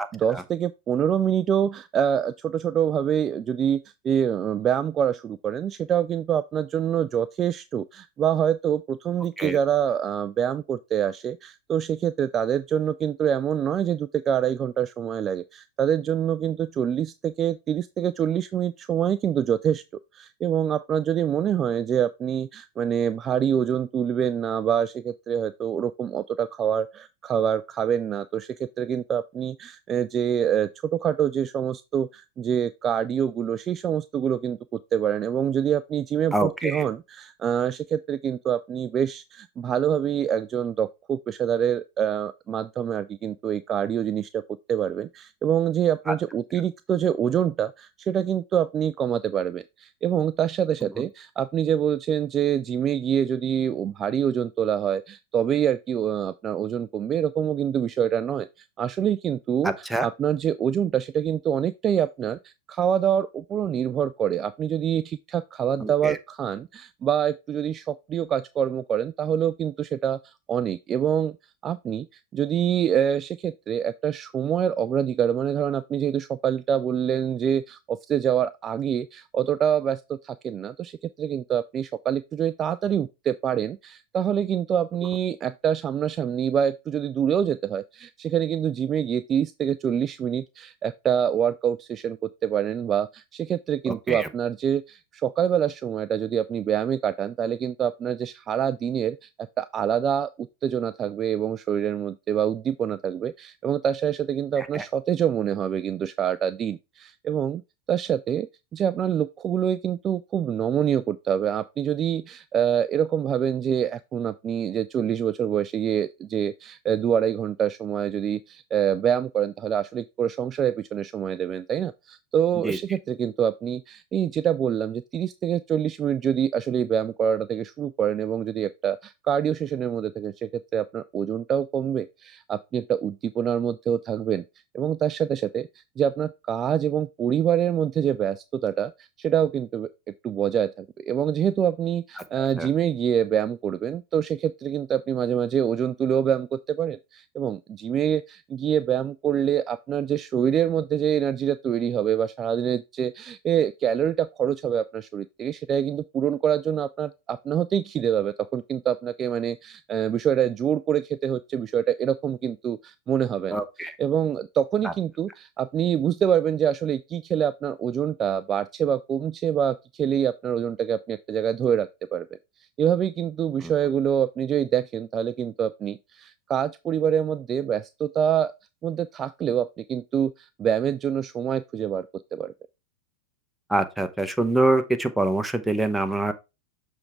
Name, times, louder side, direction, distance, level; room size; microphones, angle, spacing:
voice 1, 0.0-19.8 20.1-44.4 44.7-58.5 58.8-71.4 71.6-99.3 99.6-107.6 107.9-134.4 134.7-139.9 140.2-163.6 164.0-172.3 172.8-178.5 178.8-182.1 182.3-182.5, right 9 dB, 30° right, 0.3 m, -25 dB
voice 2, 36.3-36.8 46.1-46.2 59.6-60.1 65.8-66.2 93.9-94.3 104.6-104.8 122.6-122.8 142.4-142.7 163.5-163.9 164.8-164.9 173.6-173.7 183.7-186.3, right 2 dB, 5° right, 0.9 m, -25 dB
6.9 x 3.6 x 4.6 m
hypercardioid pair, 100°, 0 cm